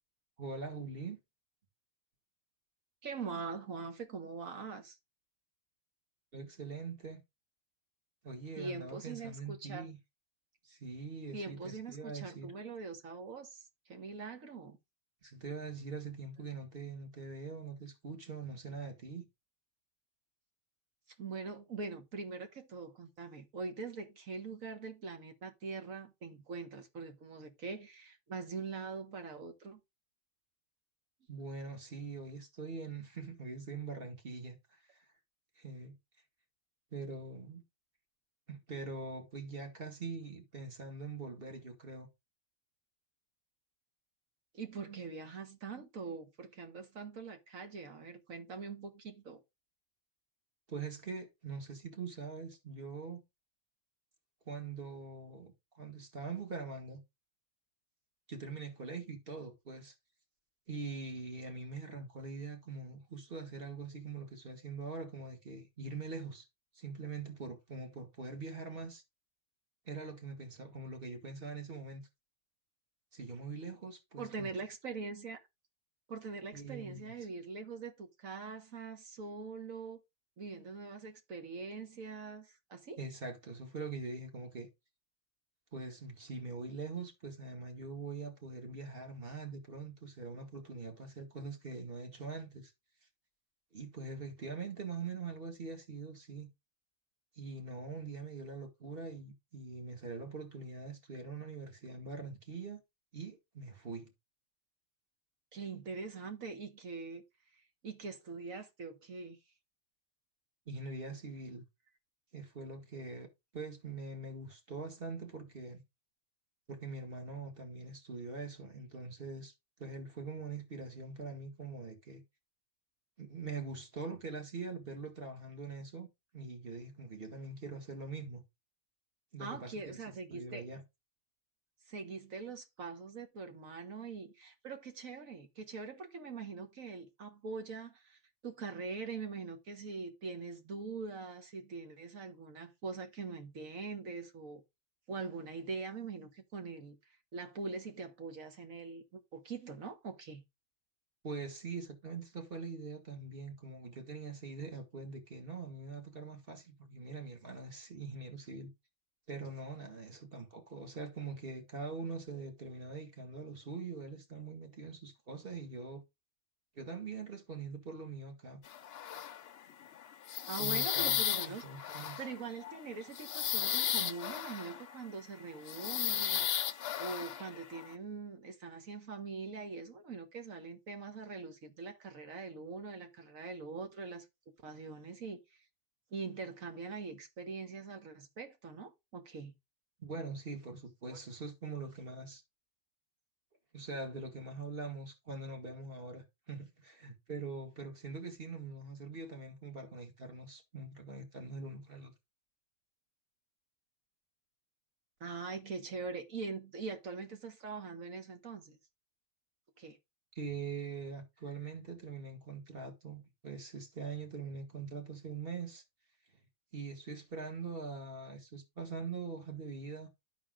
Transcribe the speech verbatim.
Hola, Juli. ¿Qué más, Juanfe? ¿Cómo vas? Excelente. Oye, andaba Tiempo sin pensando en escuchar, ti. Sí, eso, tiempo eso sin te iba a escuchar tu decir. melodiosa voz. ¡Qué milagro! Eso te iba a decir hace tiempo que no te, no te veo, no te escucho, no sé nada de ti. Bueno, bueno, primero que todo, contame, hoy desde qué lugar del planeta Tierra te encuentras, porque como sé que vas de un lado para otro. Bueno, sí, hoy estoy en, hoy estoy en Barranquilla. eh, pero, pero pues ya casi pensando en volver, yo creo. ¿Y por qué viajas tanto? ¿Por qué andas tanto en la calle? A ver, cuéntame un poquito. Pues es que no sé si tú sabes, yo cuando, cuando estaba en Bucaramanga, yo terminé el colegio y todo, pues. Y a mí me arrancó la idea como justo de hacer algo así como lo que estoy haciendo ahora, como de que irme lejos, simplemente por, como por poder viajar más, era lo que me pensaba, como lo que yo pensaba en ese momento. Si yo me voy lejos, pues Por como tener la que experiencia, por tener la experiencia de eso, vivir lejos de tu casa, solo, viviendo nuevas experiencias, ¿así? exacto, eso fue lo que yo dije, como que pues si me voy lejos, pues además yo voy a poder viajar más de pronto, será una oportunidad para hacer cosas que no he hecho antes. Y pues efectivamente más o menos algo así ha sido, sí. Y no, un día me dio la locura y, y me salió la oportunidad de estudiar en una universidad en Barranquilla y me fui. Qué interesante. ¿Y qué, y qué estudiaste o qué? Ingeniería civil, que fue lo que pues me, me gustó bastante porque, porque mi hermano también estudió eso. Entonces, pues él fue como una inspiración para mí, como de que me gustó lo que él hacía al verlo trabajando en eso y yo dije como que yo también quiero hacer lo mismo. Lo que Ah, ok, pasa es que o él sí sea, estudió seguiste, allá. seguiste los pasos de tu hermano y, pero qué chévere, qué chévere porque me imagino que él apoya tu carrera y me imagino que si tienes dudas, si tienes alguna cosa que no entiendes o, o alguna idea, me imagino que con él la pules y te apoyas en él un poquito, ¿no? Ok. Pues sí, exactamente esa fue la idea también, como yo tenía esa idea, pues de que no, a mí me va a tocar más fácil porque mira, mi hermano es ingeniero civil, pero no, nada de eso tampoco, o sea, como que cada uno se terminó dedicando a lo suyo, él está muy metido en sus cosas y yo, yo también respondiendo por lo mío acá, Ah, como bueno, pero por lo que menos, todos pero tenemos. igual el tener ese tipo de cosas en común, me imagino que cuando se reúnen o cuando tienen, están así en familia y eso, me imagino que salen temas a relucir de la carrera del uno, de la carrera del otro, de las ocupaciones y, y intercambian ahí experiencias al respecto, ¿no? Ok. Bueno, sí, por supuesto, eso es como lo que más, o sea, de lo que más hablamos cuando nos vemos ahora. Pero, pero siento que sí, nos, nos ha servido también como para conectarnos, como para conectarnos el uno con el otro. Ay, qué chévere. ¿Y, en- y actualmente estás trabajando en eso entonces? Ok. Que actualmente terminé en contrato, pues este año terminé el contrato hace un mes y estoy esperando a, estoy pasando hojas de vida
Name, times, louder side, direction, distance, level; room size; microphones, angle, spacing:
voice 1, 0.4-1.2 6.3-7.2 8.2-10.0 10.6-12.5 15.2-19.3 31.3-35.0 35.6-35.9 36.9-37.6 38.5-42.1 50.7-53.2 54.5-57.0 58.3-59.9 60.7-66.5 66.7-69.0 69.9-72.0 73.1-74.5 76.5-77.1 83.0-84.7 85.7-92.7 93.7-96.5 97.4-102.8 103.1-104.1 110.7-111.6 112.3-113.3 113.5-115.8 116.7-119.5 119.8-122.2 123.2-126.1 126.3-128.4 129.3-130.0 130.3-130.8 151.2-158.7 159.3-166.0 166.8-168.6 170.6-171.2 171.6-172.2 190.0-192.4 193.7-202.1 210.4-215.8 216.7-220.1, right 4 dB, 40° right, 2.0 m, -43 dB
voice 2, 3.0-5.0 8.6-9.9 11.3-14.8 21.2-29.8 44.5-49.4 74.2-75.4 76.1-80.0 80.4-83.0 105.5-107.2 107.8-109.4 129.4-130.6 131.9-144.6 145.1-147.0 147.3-150.4 170.5-176.7 177.0-184.3 184.6-185.4 186.1-189.5 191.1-191.2 205.2-208.8 209.8-210.0, right 4 dB, 75° right, 1.8 m, -43 dB
sound 1, 168.7-169.7 170.0-175.1 175.7-177.9, left 10 dB, 60° left, 0.7 m, -35 dB
12.5 x 4.2 x 3.6 m
omnidirectional pair, 1.4 m